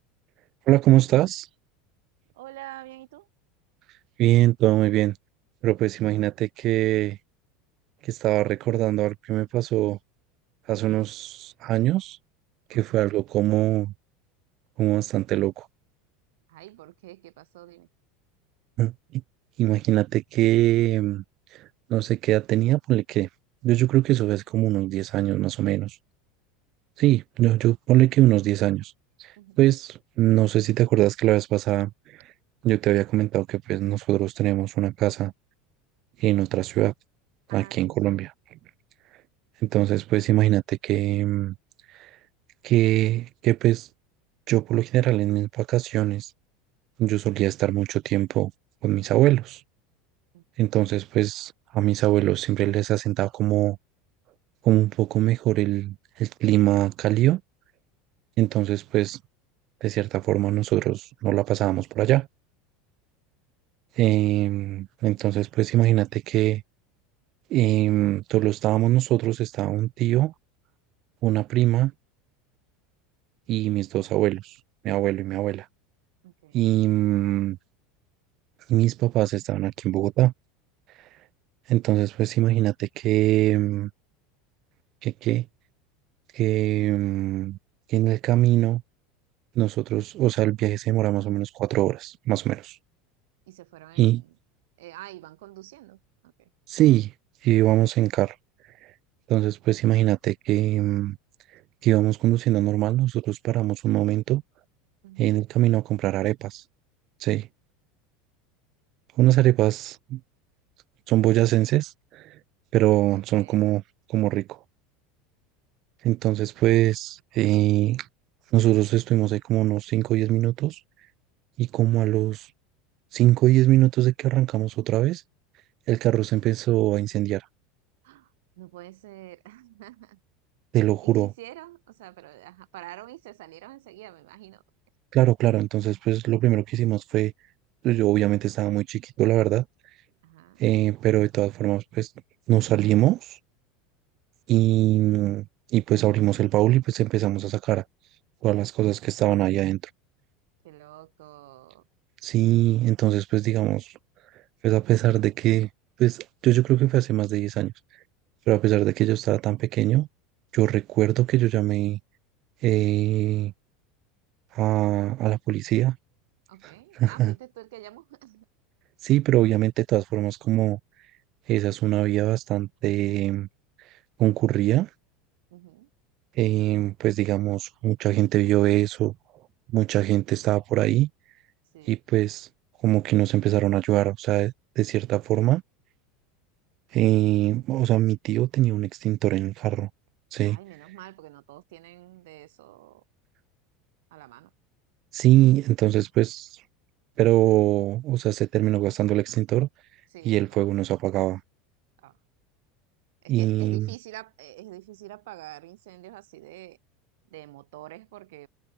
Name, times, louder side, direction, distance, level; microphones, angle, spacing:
voice 1, 0.7-1.5 4.2-5.2 5.6-7.2 8.0-10.0 10.7-12.2 12.7-13.9 14.8-15.7 18.8-19.2 19.6-21.2 21.5-23.3 23.6-26.0 27.0-28.9 29.2-32.3 32.6-35.3 36.2-36.9 37.5-38.3 39.6-41.5 41.9-42.2 42.6-43.9 44.5-46.3 47.0-48.5 48.8-49.6 50.6-53.8 54.6-57.4 58.4-59.2 59.8-62.3 64.0-66.6 67.5-70.3 71.2-71.9 73.5-74.6 74.8-75.7 76.5-77.6 78.7-80.3 81.0-81.1 81.7-83.9 85.0-85.4 86.3-87.6 87.9-88.8 89.5-92.8 94.0-94.2 96.7-97.1 97.4-98.3 99.3-101.2 101.8-104.4 105.2-106.6 107.2-107.5 109.2-110.2 111.1-112.3 112.7-113.8 114.1-114.6 116.0-118.1 118.5-120.8 121.6-122.5 123.1-125.2 125.9-127.4 130.7-131.3 135.1-137.3 137.8-139.6 140.6-142.1 142.5-143.4 144.5-145.4 145.7-147.8 148.4-149.8 152.2-153.9 154.6-155.7 156.0-157.7 158.5-160.1 160.5-162.0 162.6-163.5 164.5-166.0 166.9-167.3 169.0-170.8 171.5-173.5 174.2-174.9 176.4-179.1 179.7-181.1 181.9-182.5 182.8-185.6 186.9-189.9 190.3-190.6 195.1-196.6 197.2-199.7 200.2-201.4 203.3-203.9, right 16 dB, 45° right, 1.3 m, -22 dB
voice 2, 2.3-3.3 12.7-13.1 16.5-17.9 29.4-29.6 37.5-38.1 50.3-50.4 76.2-76.7 93.5-94.4 94.8-96.5 105.0-105.4 113.1-113.7 128.0-130.2 131.0-134.6 140.2-140.6 150.6-151.8 166.5-168.5 175.5-175.9 181.7-182.0 190.5-193.0 194.1-194.5 200.1-200.6 202.0-202.2 203.2-206.8 207.3-208.5, right 17 dB, 85° right, 3.4 m, -46 dB
supercardioid pair, 135°, 0 cm